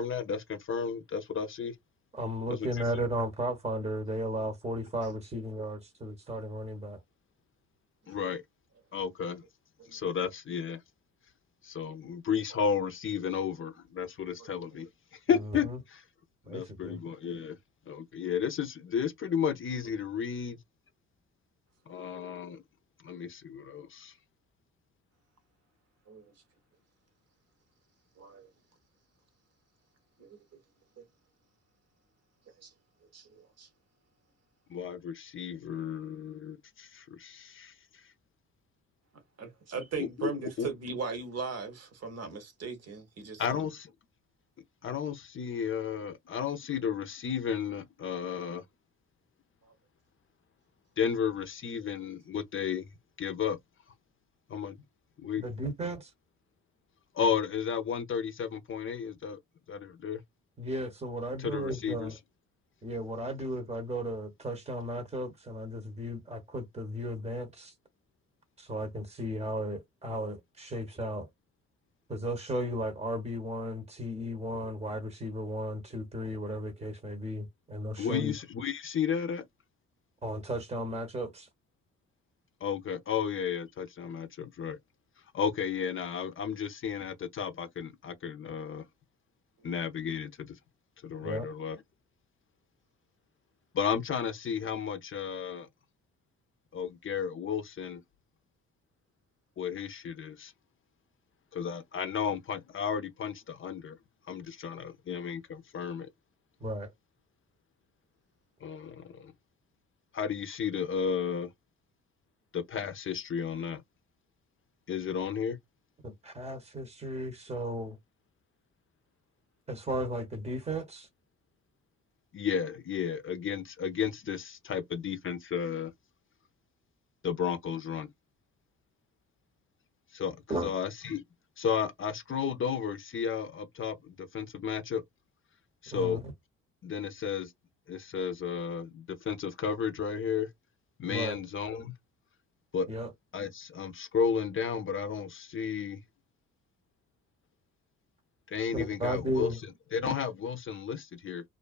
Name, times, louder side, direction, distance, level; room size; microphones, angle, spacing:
voice 1, 0.0-1.7 2.5-2.8 8.1-8.4 8.9-9.4 9.9-10.8 11.6-16.0 16.5-17.6 17.9-20.6 21.9-22.6 23.0-24.1 34.7-38.0 40.0-40.3 40.6-40.7 43.4-43.9 44.8-48.6 51.0-52.9 53.2-53.6 54.5-54.8 55.2-55.4 57.1-59.4 59.7-60.2 61.4-62.1 78.0-79.4 82.6-84.8 85.3-88.8 89.6-90.6 91.0-91.8 93.7-95.7 96.7-98.0 99.6-100.5 101.5-104.0 104.3-106.1 108.6-109.3 110.1-111.5 112.5-113.8 114.9-115.6 122.3-125.9 127.2-128.1 130.1-131.2 131.6-135.0 135.8-136.2 136.8-137.5 137.9-140.5 141.0-141.9 142.7-142.9 143.3-146.0 148.5-149.5 149.9-151.4, left 7 dB, 40° left, 0.6 m, -33 dB
voice 2, 2.1-7.0 15.6-15.8 16.4-17.0 55.4-56.1 60.6-62.2 62.8-67.7 68.6-71.3 72.1-78.3 80.2-81.5 91.2-91.5 106.6-106.9 116.0-118.0 119.7-121.1 130.5-130.7 135.9-136.2 141.1-141.4 142.9-143.1 148.7-149.6, equal, 20° right, 0.9 m, -35 dB
voice 3, 9.8-10.1 14.4-14.5 26.1-26.3 28.2-28.5 30.2-30.4 31.0-31.1 32.6-32.7 33.1-33.7 39.4-43.6 49.6-49.7, right 4 dB, 55° right, 1.2 m, -39 dB
2.5 x 2.2 x 2.4 m
supercardioid pair, 55°, 31 cm